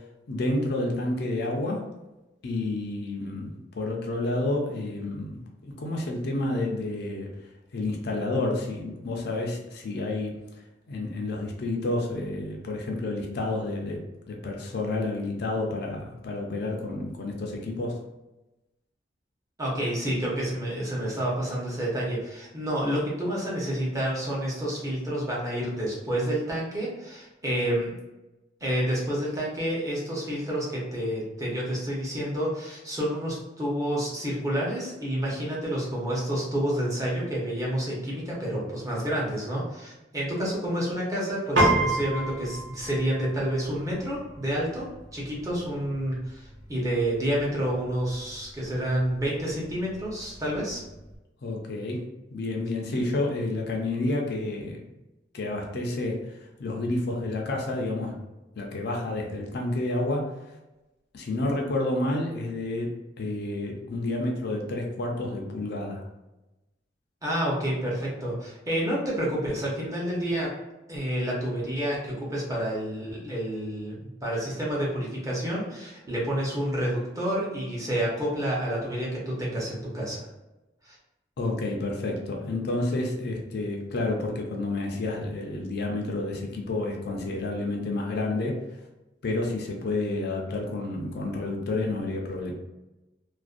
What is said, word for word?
dentro del tanque de agua. Y por otro lado, eh, ¿cómo es el tema de, de el instalador? Si vos sabés si hay en, en los distritos, eh, por ejemplo, listados de, de, de personal habilitado para, para operar con, con estos equipos. Ok, sí, creo que se me, se me estaba pasando ese detalle. No, lo que tú vas a necesitar son estos filtros, van a ir después del tanque. Eh, eh, después del tanque, estos filtros que te, te- yo te estoy diciendo son unos tubos circulares. Imagínatelos como estos tubos de ensayo que veíamos en química, pero pues más grandes, ¿no? En tu caso, como es una casa, pues te estoy hablando que s- serían de tal vez un metro de alto, chiquitos, un y de diámetro unos que serán veinte centímetros, tal vez. Ok, bien, bien. Sí, yo, eh, la cañería que, que abastece los grifos de la casa, digamos, la que baja desde el tanque de agua, si no recuerdo mal, es de eh, un diámetro de tres cuartos de pulgada. Ah, ok, perfecto. Eh, no te preocupes, al final del día, eh, la tubería que ocupes para el, el- para el sistema de purificación, le pones un reductor y se acopla a la tubería que tú tengas en tu casa. Ok, perfecto. Entonces, este, claro, porque cuando me decías el, el diámetro de ese equipo es considerablemente más grande, pero si se puede adaptar con, con reductores no habría problema.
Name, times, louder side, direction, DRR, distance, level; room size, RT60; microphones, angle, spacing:
voice 1, 0.3-1.8 2.4-7.3 7.7-10.3 10.9-18.0 51.4-52.0 52.3-54.8 55.3-58.2 58.6-60.3 61.1-66.0 81.4-88.6 89.2-92.5, left 2 dB, 60° left, 1 dB, 0.4 m, -30 dB
voice 2, 19.6-27.9 28.6-44.9 45.1-50.8 67.2-70.5 70.9-80.3 80.8-81.0, right 1 dB, 20° right, -5 dB, 0.7 m, -29 dB
Piano, 41.6-51.2, right 1 dB, 70° right, 0.8 m, -32 dB
2.5 x 2.1 x 2.4 m, 1.0 s
head